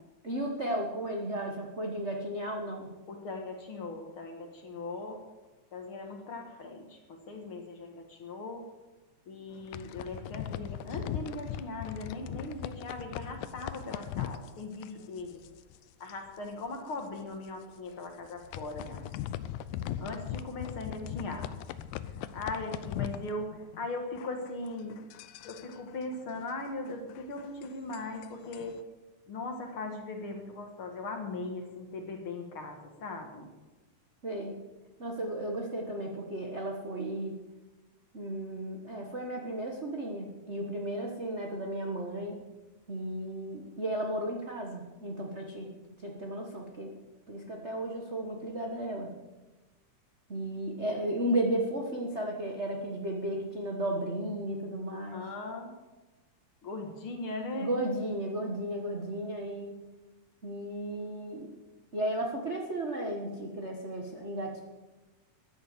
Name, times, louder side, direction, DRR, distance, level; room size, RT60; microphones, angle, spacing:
voice 1, 0.2-2.9 34.2-34.6 35.0-37.4 38.1-42.4 42.9-45.7 46.0-46.9 47.3-49.1 50.3-55.3 57.6-59.8 60.4-61.5 61.9-64.6, right 1 dB, 40° right, 0 dB, 0.9 m, -34 dB
voice 2, 3.1-5.2 5.7-8.7 9.3-15.4 16.0-19.4 20.0-21.5 22.3-25.0 25.4-28.8 29.3-33.5 54.9-55.7 56.6-57.8, left 2 dB, 50° left, 3 dB, 2.2 m, -39 dB
sound 1, 9.5-15.8 16.1-16.4 16.7-16.8 17.3-17.5 18.1-23.9 24.1-28.8, left 11 dB, 90° left, 2.1 m, -40 dB
14.0 x 10.5 x 6.7 m, 1.1 s
omnidirectional pair, 3.4 m